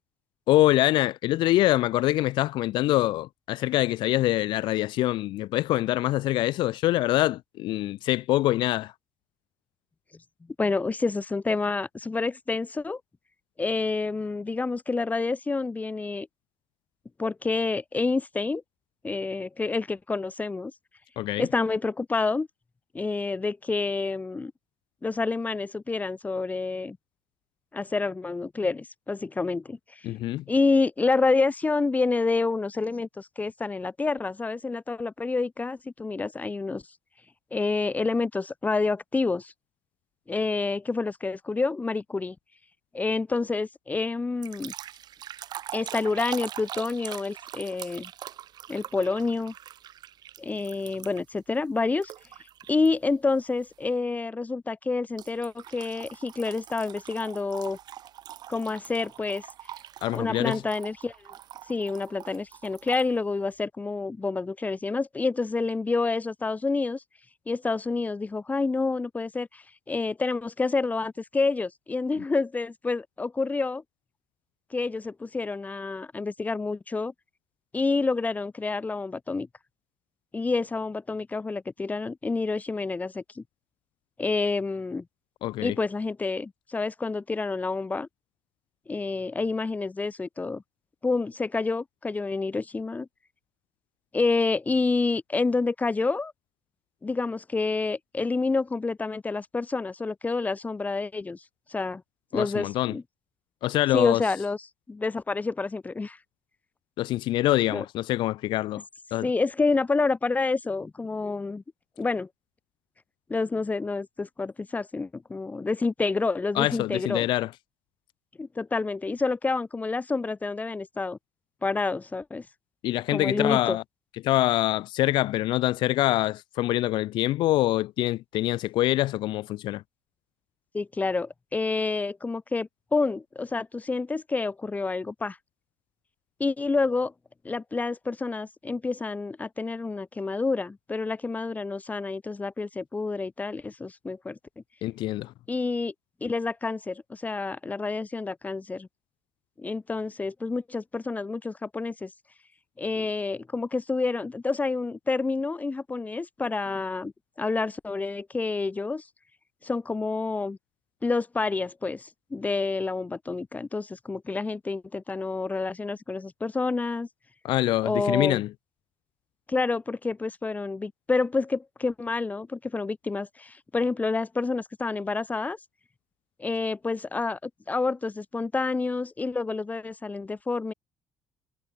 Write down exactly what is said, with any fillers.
Hola Ana, el otro día me acordé que me estabas comentando acerca de que sabías de la radiación. ¿Me podés comentar más acerca de eso? Yo la verdad mm, sé poco y nada. Bueno, uy, sí, eso es un tema súper extenso. Em, digamos que la radiación viene porque Einstein, eh, que- el que conocemos, Ok. estaba muy preocupado eh, de que mm, los alemanes supieran sobre hacer armas nucleares, básicamente. Ujú. Y la radiación viene de unos elementos que están en la Tierra, ¿sabes? En la tabla periódica, si tú miras, hay unos eh, elementos radioactivos eh, que fue los que descubrió Marie Curie. Entonces, em, está el uranio, el plutonio, el, eh, el polonio, eh, bueno, etcétera, varios. Y entonces eh, resulta que él se enteró que Hitler estaba investigando cómo hacer pues Armas una nucleares. planta de energía, sí, una planta de energía nuclear y luego iba a hacer como bombas nucleares y demás. Y entonces él envió eso a Estados Unidos y Estados Unidos dijo, ay, no, no puede ser, eh, tenemos que hacerlo antes que ellos. Y entonces pues ocurrió que ellos se pusieron a, a investigar mucho y lograron crear la bomba atómica. Y esa bomba atómica fue la que tiraron en Hiroshima y Nagasaki. Em, y Ok. pues la gente, ¿sabes? Cuando tiraron la bomba, eh, hay imágenes de eso y todo. Pum, se cayó, cayó en Hiroshima. Eh, y en donde cayó, digamos que eliminó completamente a las personas, solo quedó la sombra de ellos. O sea, Oh, los es un des montón. O sea, sí, o sea, los, los desapareció para siempre. los incineró, Lo- digamos. No sé cómo explicarlo. Los- Sí, es que hay una palabra para eso, como, bueno, los, no sé, no es descuartizar, sino como desintegró, los Ah, eso, desintegró desintegrar. totalmente. Y solo quedaban como las sombras de donde habían estado parados, ¿sabes? ¿Y la gente Como que el hito. estaba, que estaba cerca, pero no tan cerca, fue muriendo con el tiempo? ¿O tienen, tenían secuelas o cómo funciona? Sí, claro. Eh, como que, ¡pum! O sea, tú sientes que ocurrió algo, pa. Y luego la- las personas empiezan a tener una quemadura, pero la quemadura no sana y entonces la piel se pudre y tal, eso es muy fuerte. Entiendo. Y, y les da cáncer, o sea, la radiación da cáncer. Entonces, pues muchas personas, muchos japoneses, eh, como que estuvieron, o sea, hay un término en japonés para hablar sobre de que ellos son como los parias, pues, de la bomba atómica. Entonces, como que la gente intenta no relacionarse con esas personas, Ah, los o discriminan. claro, porque pues fueron, vic- pero pues qué, qué mal, ¿no? Porque fueron víctimas. Por ejemplo, las personas que estaban embarazadas eh, pues a- abortos espontáneos y luego los bebés salen deformes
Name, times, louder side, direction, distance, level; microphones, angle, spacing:
voice 1, 0.5-8.9 21.2-21.5 30.0-30.4 60.0-60.6 85.4-85.7 102.3-103.0 103.6-104.2 107.0-108.8 109.1-109.3 116.5-117.5 122.8-123.8 124.2-129.8 144.8-145.3 167.4-168.5, left 16 dB, 70° left, 1.3 m, -25 dB
voice 2, 10.6-13.0 13.6-16.3 17.2-18.6 19.0-20.7 21.4-22.5 22.9-24.5 25.0-27.0 27.7-30.1 30.5-36.8 37.5-39.5 40.3-42.3 42.9-44.7 45.7-48.1 48.7-49.5 50.4-52.1 52.7-57.8 58.5-59.4 60.1-61.1 61.7-67.0 67.5-73.8 74.7-77.1 77.7-79.5 80.3-83.4 84.2-85.0 85.6-88.1 88.9-90.6 91.0-93.1 94.1-96.3 97.0-101.4 101.7-102.0 102.3-103.0 103.9-104.6 104.9-106.2 107.7-107.8 109.2-111.6 112.0-112.3 113.3-117.3 118.4-121.2 121.6-122.4 123.1-123.8 130.7-135.4 136.4-137.1 137.4-144.4 145.5-145.9 146.2-148.9 149.6-152.1 152.8-157.1 157.4-159.0 159.6-160.6 161.0-167.1 167.8-168.4 169.5-175.6 176.4-180.7, left 3 dB, 20° left, 4.8 m, -28 dB
sound 1, 44.4-51.4 52.0-52.9 53.3-53.6 55.2-63.1, right 11 dB, 60° right, 7.4 m, -43 dB
cardioid pair, 125°, 8 cm